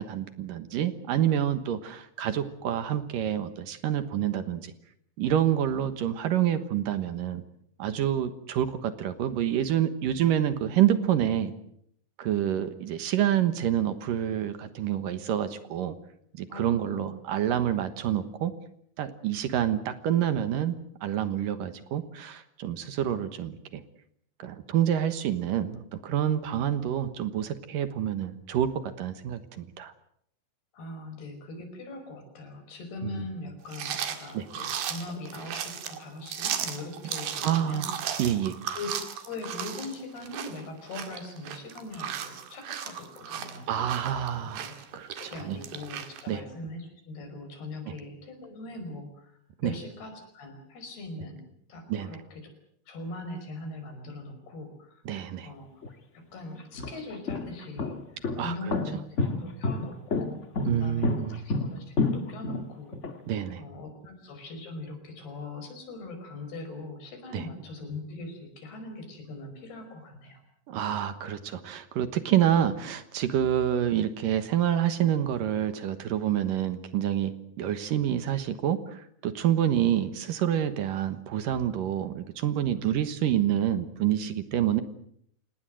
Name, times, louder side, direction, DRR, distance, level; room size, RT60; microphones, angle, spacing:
voice 1, 0.0-4.7 5.2-7.4 7.8-11.5 12.2-16.0 16.3-18.5 19.0-20.8 21.0-23.8 24.4-29.9 33.0-33.2 34.3-34.5 37.4-37.9 38.2-38.6 43.7-45.6 46.3-46.4 47.9-48.0 49.6-49.7 51.9-52.1 55.1-55.5 58.4-58.6 60.7-61.4 63.3-63.6 67.3-67.4 70.7-84.8, right 10 dB, 65° right, 11 dB, 2.7 m, -27 dB
voice 2, 16.5-17.1 30.7-38.2 38.7-38.9 39.2-43.7 44.6-44.7 45.1-52.5 52.9-55.0 55.4-55.7 56.1-60.4 60.8-63.0 63.6-70.4, left 2 dB, 80° left, 7 dB, 7.1 m, -41 dB
sound 1, 33.7-46.2, right 9 dB, 85° right, 4.1 m, -36 dB
sound 2, 55.8-55.9 56.6-63.1, left 3 dB, 45° left, 0.9 m, -29 dB
26.5 x 19.5 x 7.8 m, 0.69 s
omnidirectional pair, 4.5 m